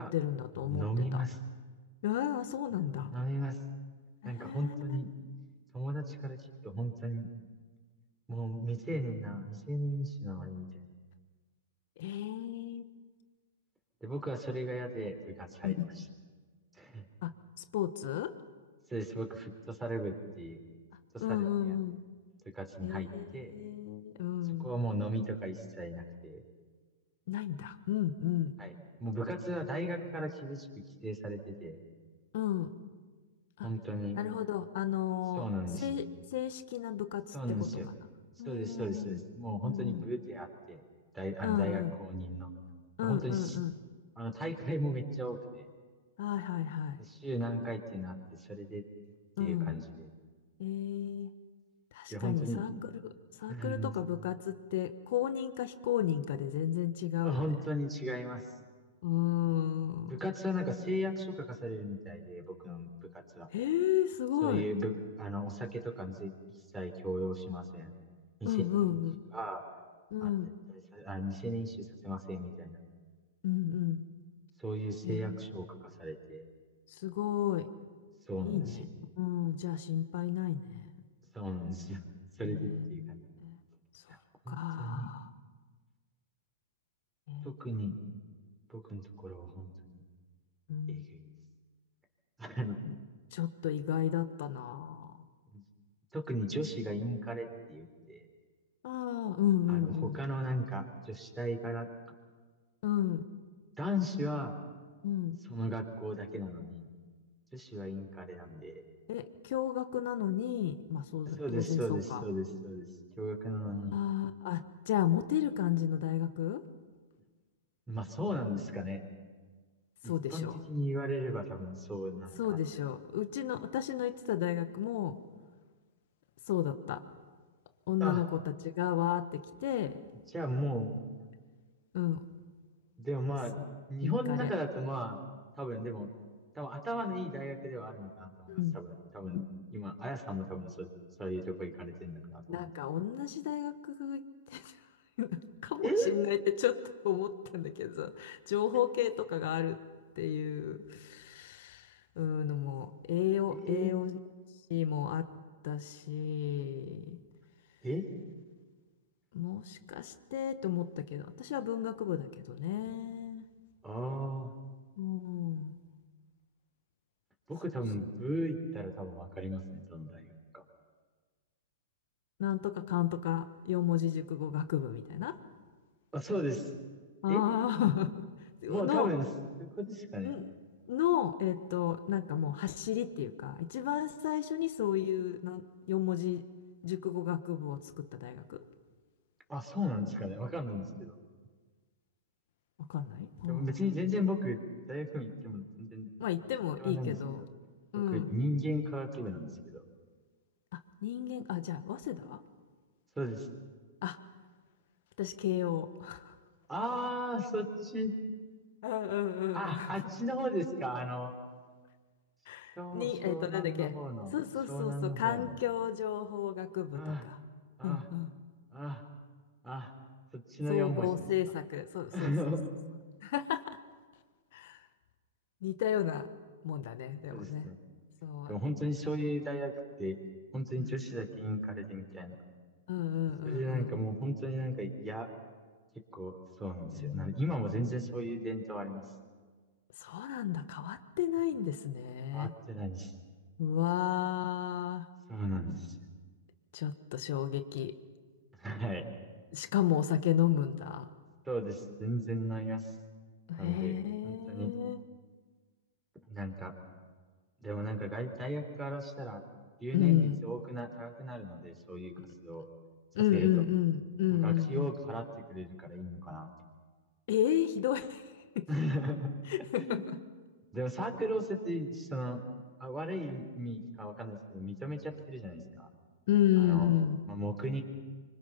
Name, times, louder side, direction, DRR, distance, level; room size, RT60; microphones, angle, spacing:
voice 1, 0.0-0.8 1.1-1.2 2.0-3.1 4.2-5.0 12.0-12.9 15.6-16.1 17.2-17.3 17.6-18.3 21.2-22.0 22.8-24.7 27.3-28.5 32.3-32.7 33.6-33.7 34.2-35.5 35.8-36.0 36.3-37.4 38.4-39.2 39.6-40.0 41.4-41.9 43.0-43.7 46.2-47.0 49.4-49.8 50.6-51.3 51.9-52.7 53.0-53.1 53.4-57.5 59.0-60.2 63.5-64.6 68.4-69.1 70.1-70.5 73.4-74.1 75.0-75.5 76.9-77.7 78.4-78.8 79.2-80.9 82.4-83.6 84.5-85.3 87.3-87.6 90.7-91.1 92.8-92.9 93.3-95.1 98.8-100.2 102.8-103.2 105.0-105.4 109.1-112.2 113.9-116.6 120.0-120.6 122.4-125.2 126.5-127.0 127.9-130.0 131.9-132.2 134.0-134.5 138.5-138.8 142.5-144.2 144.5-144.7 145.2-149.8 150.2-154.2 154.7-155.3 155.6-157.2 159.3-163.4 165.0-165.8 172.4-175.4 177.2-178.2 178.6-179.1 180.2-180.4 180.9-186.4 186.8-188.6 192.9-193.8 196.2-197.4 197.9-198.3 200.7-202.4 204.0-204.2 205.2-206.3 208.8-209.9 212.5-214.0 214.3-217.4 217.8-218.3 220.7-222.5 223.2-223.8 224.5-224.8 225.6-226.3 226.6-227.7 228.2-228.5 230.8-231.0 232.9-234.0 236.9-237.3 240.0-242.5 243.6-245.1 246.7-247.9 249.5-251.1 253.5-255.0 259.9-260.4 263.1-264.9 267.3-268.7 269.5-270.0 276.3-277.2, left 11 dB, 60° left, 11 dB, 1.4 m, -33 dB
voice 2, 0.6-1.4 2.7-2.8 3.1-3.6 4.2-5.1 5.7-6.4 6.6-7.3 8.3-10.7 14.0-16.0 16.8-17.0 18.9-20.6 21.1-21.8 22.5-23.5 24.6-26.4 28.6-28.7 29.0-30.7 31.0-31.8 33.6-34.2 35.4-35.9 37.3-37.9 38.5-40.8 41.1-42.5 43.0-43.6 44.2-45.7 47.1-48.8 49.4-50.1 52.1-52.6 53.5-53.9 57.2-58.4 60.0-63.1 63.4-63.5 64.4-66.3 66.7-67.9 68.4-68.6 69.3-69.6 70.2-70.3 70.9-72.8 74.6-75.7 76.0-76.5 78.3-78.8 81.3-82.1 82.4-83.2 84.5-85.1 87.4-87.9 88.7-90.0 90.9-91.2 92.4-92.8 95.5-95.6 96.1-98.2 99.7-101.9 103.8-104.5 105.5-106.9 107.5-108.8 111.4-112.9 113.2-114.0 117.9-119.0 120.0-122.6 128.0-128.2 130.3-130.9 133.0-133.6 133.9-135.2 135.6-136.1 136.5-139.5 139.7-140.9 141.2-142.7 145.8-146.1 153.5-153.9 157.8-158.1 163.8-164.5 167.5-170.2 170.5-170.6 176.1-176.7 177.3-177.4 178.7-179.3 179.6-180.3 189.5-191.1 193.5-194.6 194.9-196.1 196.8-197.4 198.1-199.8 203.2-203.5 206.7-208.1 209.5-211.3 212.8-214.3 214.7-215.5 216.9-217.2 217.8-218.0 218.7-219.0 219.6-219.9 220.3-221.3 222.1-222.7 227.3-227.8 228.5-229.7 230.0-230.2 230.5-232.4 233.4-235.3 236.1-239.0 242.3-243.1 245.3-245.9 248.6-249.0 251.4-252.8 253.6-254.0 254.2-254.7 256.3-256.7 257.6-259.4 259.8-262.1 262.4-262.6 263.3-263.5 264.3-265.2 265.5-266.5 268.7-269.3 269.8-270.0 270.7-272.4 272.8-275.9 276.6-276.9 277.3-277.8, equal, 10° right, 5 dB, 4.1 m, -36 dB
25.5 x 25.0 x 5.9 m, 1.4 s
hypercardioid pair, 110°, 0 cm